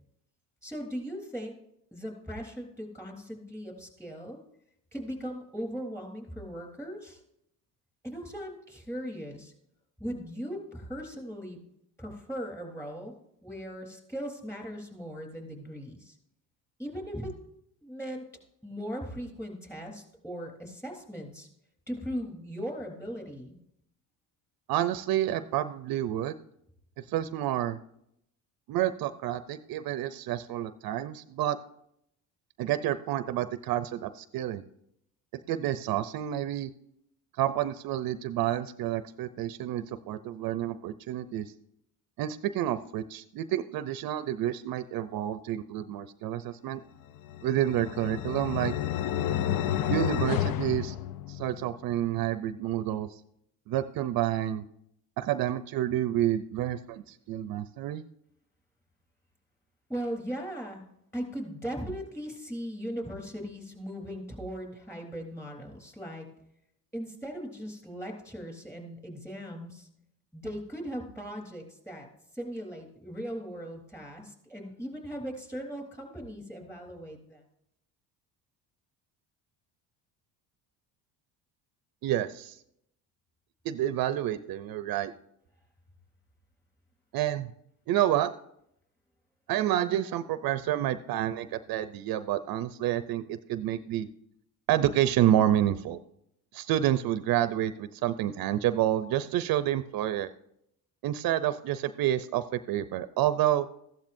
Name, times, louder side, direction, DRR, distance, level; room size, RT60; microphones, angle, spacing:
voice 1, 0.6-1.5 1.9-4.4 4.9-7.2 8.0-9.5 10.0-11.6 12.0-13.1 13.4-16.2 16.8-17.3 17.8-18.2 18.6-21.5 21.9-23.6 59.9-60.8 61.1-66.3 66.9-69.9 70.3-72.1 72.3-77.4, equal, 5° left, 1 dB, 3.3 m, -38 dB
voice 2, 24.7-26.3 27.0-27.8 28.7-31.6 32.6-34.7 35.3-36.7 37.4-41.5 42.2-46.8 47.4-48.7 49.9-51.0 51.3-53.2 53.7-54.6 55.2-58.0 82.0-82.6 83.6-85.1 87.1-87.5 87.9-88.3 89.5-94.1 94.7-96.0 96.5-100.3 101.0-103.7, right 12 dB, 60° right, 12 dB, 0.6 m, -29 dB
sound 1, 47.2-51.7, left 11 dB, 60° left, 0.6 m, -31 dB
14.5 x 12.0 x 2.6 m, 0.75 s
cardioid pair, 110°, 40 cm